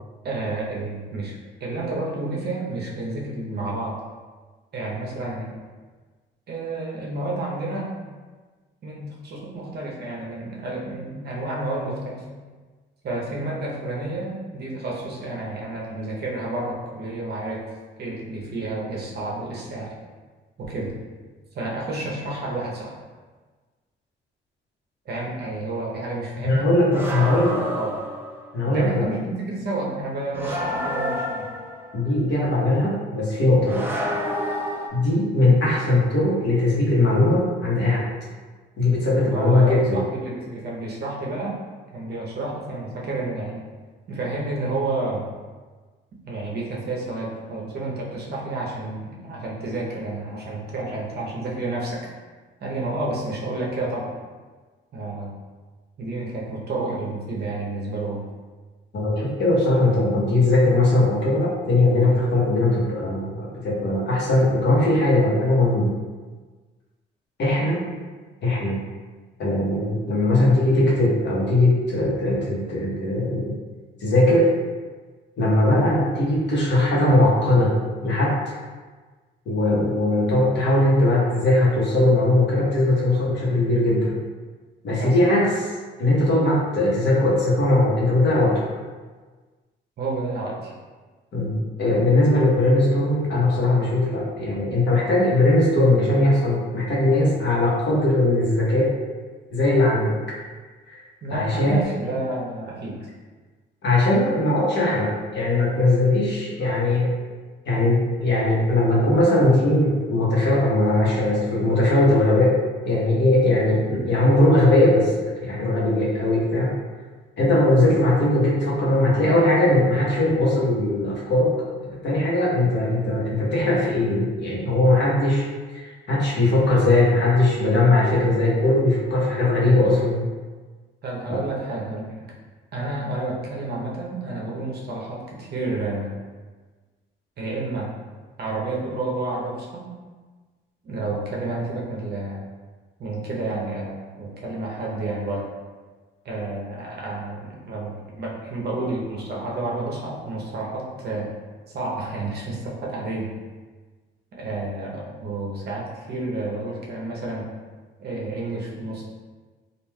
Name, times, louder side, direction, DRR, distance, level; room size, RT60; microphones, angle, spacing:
voice 1, 0.2-4.0 4.7-5.6 6.5-7.9 8.8-12.2 13.0-17.6 18.0-19.9 20.6-21.0 21.5-23.0 25.1-26.7 27.1-28.0 28.7-31.5 39.2-41.6 41.9-43.7 44.1-45.3 46.1-52.1 52.6-54.1 54.9-55.4 56.0-58.3 85.0-85.2 90.0-90.7 101.2-103.1 113.9-114.1 131.0-132.3 132.7-136.1 137.4-137.9 138.4-139.9 140.8-142.4 143.0-145.5 146.2-151.4 151.7-153.4 154.3-157.5 158.0-159.0, right 2 dB, 55° right, -3 dB, 0.7 m, -30 dB
voice 2, 26.4-27.5 28.5-29.1 31.9-33.8 34.9-38.1 38.8-40.0 58.9-65.9 67.4-67.9 68.4-68.8 69.4-73.5 74.0-74.5 75.4-77.7 78.0-78.6 79.5-84.1 84.8-85.7 86.0-88.6 91.3-98.9 99.5-100.1 100.9-101.0 101.3-101.8 103.8-107.1 107.6-112.5 112.8-116.7 117.4-121.5 121.8-125.4 125.7-130.3 131.3-131.4, left 2 dB, 60° left, -5 dB, 0.9 m, -20 dB
sound 1, 26.9-28.6 30.3-32.0 33.7-34.9, equal, 10° right, 0.4 m, -29 dB
3.1 x 2.4 x 2.2 m, 1.4 s
cardioid pair, 90°, 20 cm